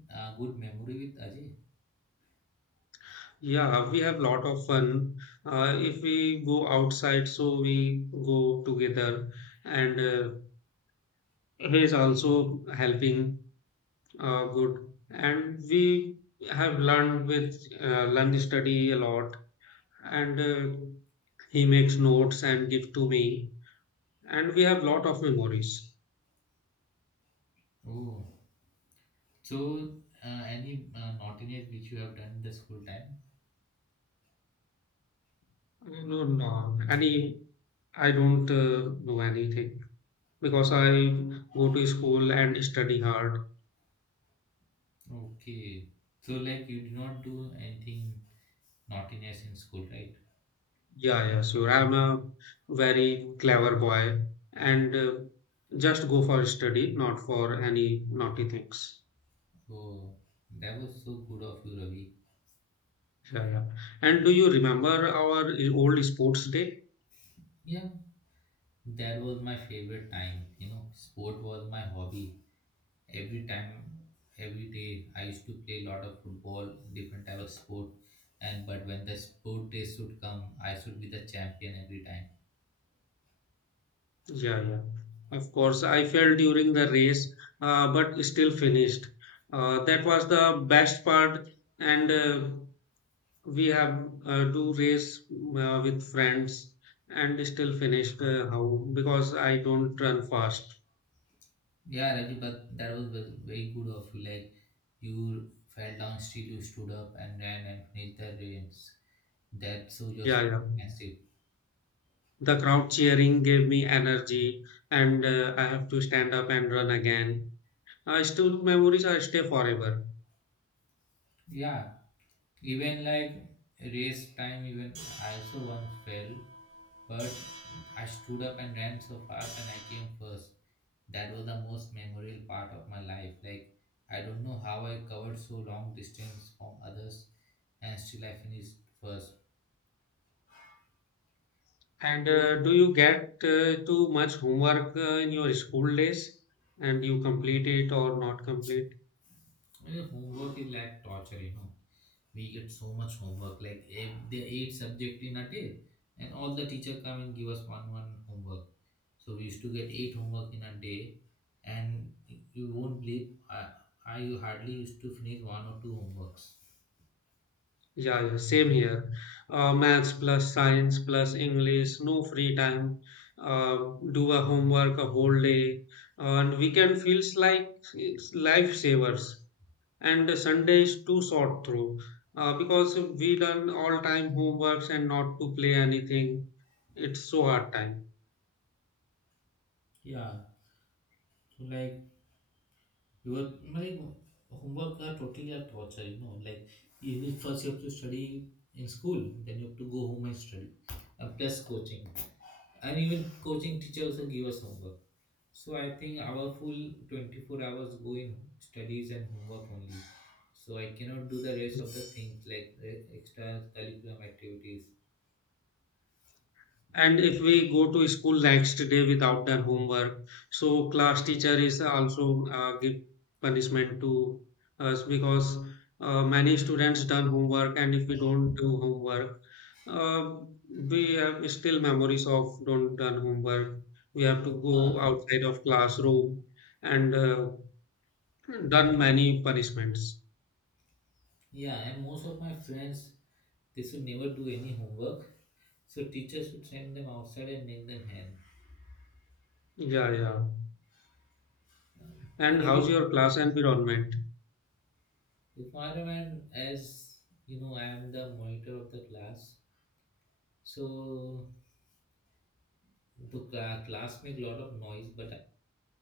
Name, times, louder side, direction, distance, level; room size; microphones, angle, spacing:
voice 1, 0.0-1.6 3.1-3.3 27.8-28.4 29.4-33.2 41.5-41.8 45.0-45.8 46.2-48.2 48.9-50.1 59.7-60.1 60.5-62.1 67.1-67.3 67.6-68.1 68.8-72.3 73.1-74.0 74.3-82.3 84.3-84.4 101.8-104.6 105.0-108.9 109.5-110.4 110.8-111.2 121.5-122.0 122.6-126.5 127.1-130.5 131.1-133.7 134.1-137.2 137.8-138.7 139.0-139.3 140.5-140.8 142.3-142.5 149.3-149.4 149.8-155.8 156.2-158.6 159.3-161.1 161.6-166.6 190.0-190.5 191.6-192.1 193.2-194.2 194.5-204.9 205.5-214.9 225.0-225.1 228.1-228.3 229.7-229.9 230.7-230.9 234.7-235.0 241.5-243.1 243.7-249.1 250.9-251.1 251.7-252.9 255.5-257.2 257.5-259.5 260.6-261.5 263.2-265.3, equal, 40° left, 1.0 m, -40 dB
voice 2, 3.0-10.4 11.6-13.4 14.1-16.1 16.4-19.4 20.0-21.0 21.5-23.5 24.2-25.8 35.8-37.4 37.9-39.7 40.4-43.4 51.0-54.2 54.6-55.3 55.7-58.9 63.3-66.7 84.3-85.0 85.3-91.5 91.8-92.7 93.5-96.6 97.1-100.7 110.2-110.8 112.4-114.5 114.9-117.4 118.1-120.1 142.0-146.3 146.8-148.8 168.0-179.4 180.0-182.1 182.3-186.4 187.0-188.0 216.9-223.0 223.4-224.4 224.8-233.8 234.1-236.4 236.8-237.6 238.5-240.1 249.8-250.7 252.4-254.2, left 6 dB, 85° left, 0.3 m, -26 dB
sound 1, 124.9-130.0, right 1 dB, 65° right, 1.2 m, -47 dB
3.2 x 2.9 x 2.3 m
head